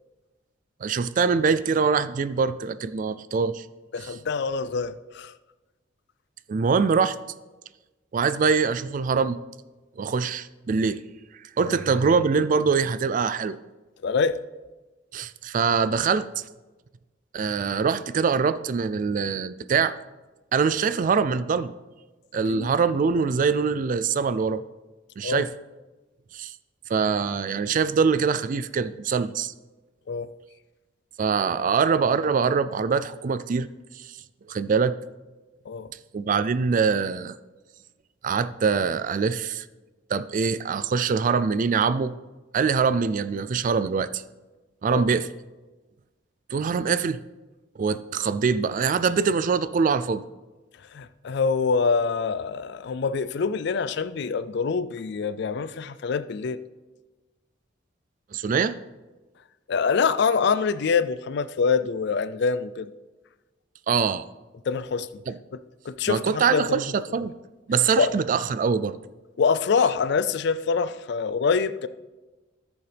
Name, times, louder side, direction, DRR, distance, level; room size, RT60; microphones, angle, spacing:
voice 1, 0.8-3.7 4.0-4.1 6.5-7.2 8.1-9.4 10.0-11.0 11.6-13.6 15.1-16.4 17.3-19.9 20.5-21.7 22.3-24.6 25.2-25.5 26.3-26.5 26.9-29.5 31.2-33.7 34.0-34.2 34.5-35.0 36.1-37.4 38.2-39.6 40.1-42.1 42.5-44.2 44.8-45.3 46.5-47.2 47.8-50.2 58.3-58.7 63.9-64.3 65.3-65.4 66.1-67.3 67.7-69.0, right 5 dB, 45° right, 14 dB, 0.4 m, -23 dB
voice 2, 3.9-5.3 11.7-11.8 14.0-14.4 22.5-22.7 25.2-25.4 30.1-30.3 35.7-35.9 44.9-45.1 50.9-56.6 59.7-62.9 64.7-65.1 65.9-66.8 68.0-68.1 69.4-71.9, left 5 dB, 60° left, 14 dB, 0.4 m, -25 dB
13.5 x 7.0 x 3.4 m, 1.2 s
head